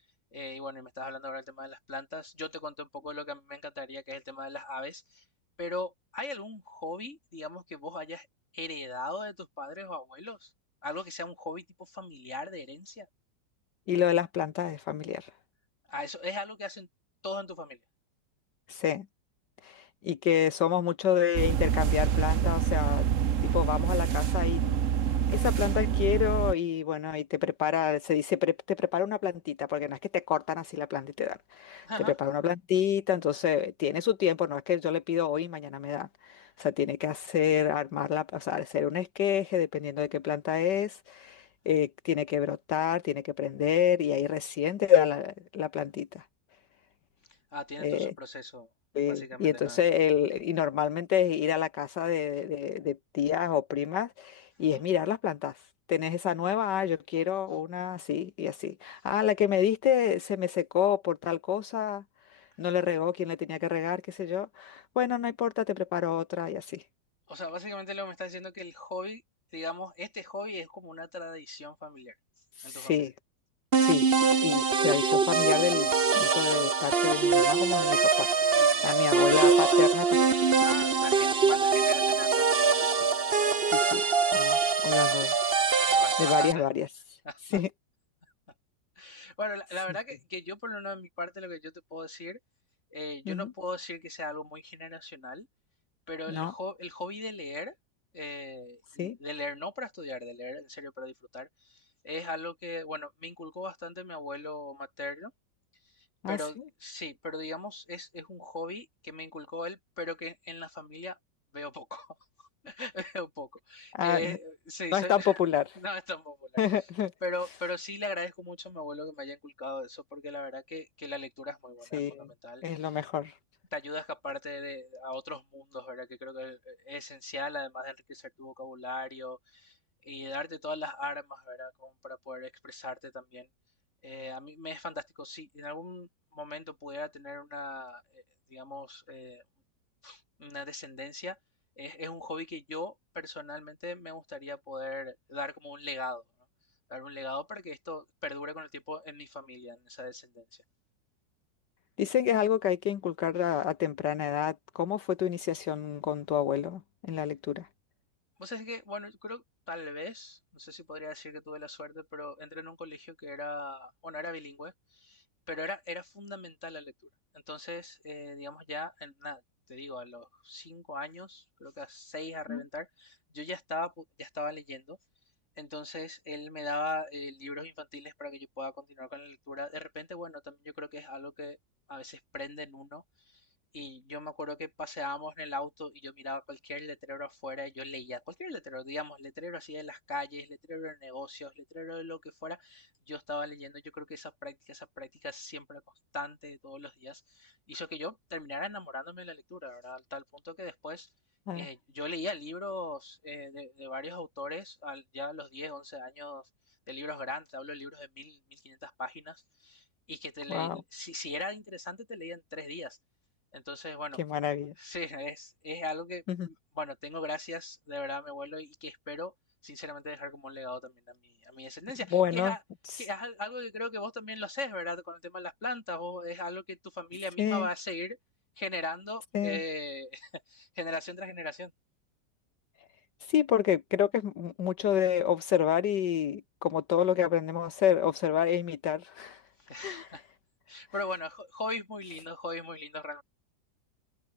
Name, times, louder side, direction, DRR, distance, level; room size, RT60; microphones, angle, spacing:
voice 1, 0.3-5.2 5.6-8.3 8.5-10.5 10.8-13.1 15.9-16.9 17.2-17.8 31.8-32.1 47.5-48.7 49.1-49.8 54.6-54.8 67.3-69.2 69.5-72.1 72.6-73.0 78.5-80.0 80.6-82.9 85.9-86.6 87.2-87.6 89.0-92.4 92.9-95.5 96.1-97.7 98.1-105.3 106.3-111.2 111.5-112.1 112.6-115.4 115.8-116.5 117.2-122.0 122.4-123.0 123.7-129.8 130.0-133.5 134.0-138.2 138.5-139.4 140.0-141.4 141.8-146.2 146.9-150.4 158.4-166.9 167.5-169.4 169.7-175.0 175.6-181.6 181.9-183.0 183.7-195.8 196.1-201.1 201.5-206.4 206.9-213.0 213.5-214.2 214.8-219.3 219.6-221.2 221.4-222.6 223.0-228.2 228.6-231.7 239.6-240.2 240.7-243.2, left 2 dB, 40° left, 5.0 m, -39 dB
voice 2, 13.9-15.3 18.7-19.1 19.6-23.1 23.4-46.3 47.8-48.1 49.0-66.8 72.6-73.1 73.8-74.1 74.4-80.1 83.7-85.3 86.2-87.2 87.5-87.7 93.3-93.5 96.3-96.5 99.0-99.2 106.2-106.4 113.9-114.4 114.9-115.8 116.6-117.1 121.9-122.3 122.6-123.4 152.0-157.7 172.5-172.6 201.5-201.7 210.5-210.8 214.2-214.7 216.3-216.5 222.1-222.5 222.9-223.1 227.4-227.7 229.3-229.6 233.2-239.4 239.8-240.2, left 10 dB, 75° left, 1.8 m, -28 dB
sound 1, 21.3-26.5, right 9 dB, 50° right, 1.2 m, -26 dB
sound 2, 73.7-86.5, right 5 dB, 35° right, 1.5 m, -24 dB
open air
omnidirectional pair, 1.9 m